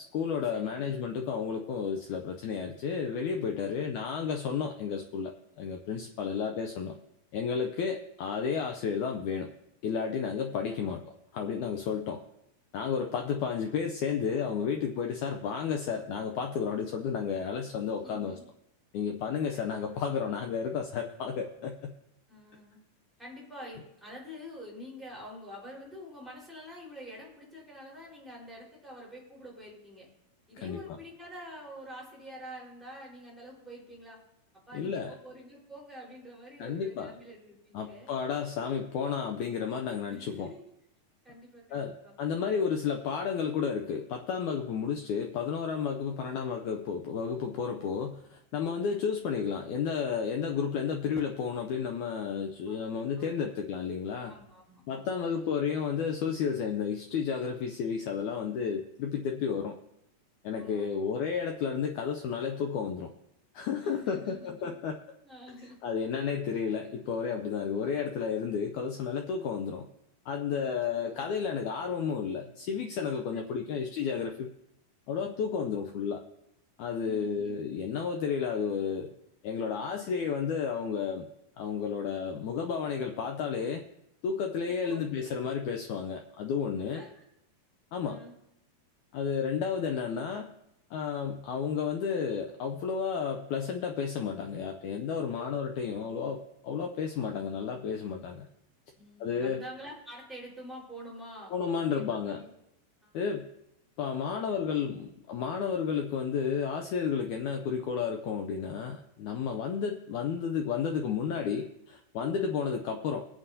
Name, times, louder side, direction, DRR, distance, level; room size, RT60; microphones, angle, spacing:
voice 1, 0.0-7.0 7.3-9.5 9.8-11.0 11.3-12.2 12.7-18.3 18.9-21.9 30.6-31.0 34.7-35.1 36.6-37.1 37.7-40.5 41.7-54.3 54.9-59.8 60.4-63.1 63.5-65.0 65.8-69.9 70.2-74.5 75.1-76.2 76.8-79.1 79.4-81.3 81.6-83.8 84.2-87.0 87.9-88.2 89.1-90.5 90.9-98.5 99.2-99.6 101.5-102.4 103.1-103.5 104.0-113.3, left 6 dB, 85° left, 4 dB, 1.7 m, -32 dB
voice 2, 0.5-1.2 3.5-4.1 10.7-11.0 17.9-18.4 22.3-22.8 23.2-30.1 30.5-34.2 34.5-38.2 40.1-40.6 41.2-42.1 48.9-49.3 52.7-52.8 53.2-53.5 54.2-55.4 60.5-61.1 63.8-64.7 65.2-65.9 70.6-70.7 71.1-71.3 73.3-73.8 77.0-77.7 84.6-85.2 86.8-87.2 88.0-88.4 95.3-96.3 99.0-102.5 103.0-103.1 104.3-105.1, equal, ahead, -6 dB, 4.0 m, -48 dB
21.5 x 9.3 x 2.8 m, 0.81 s
omnidirectional pair, 4.3 m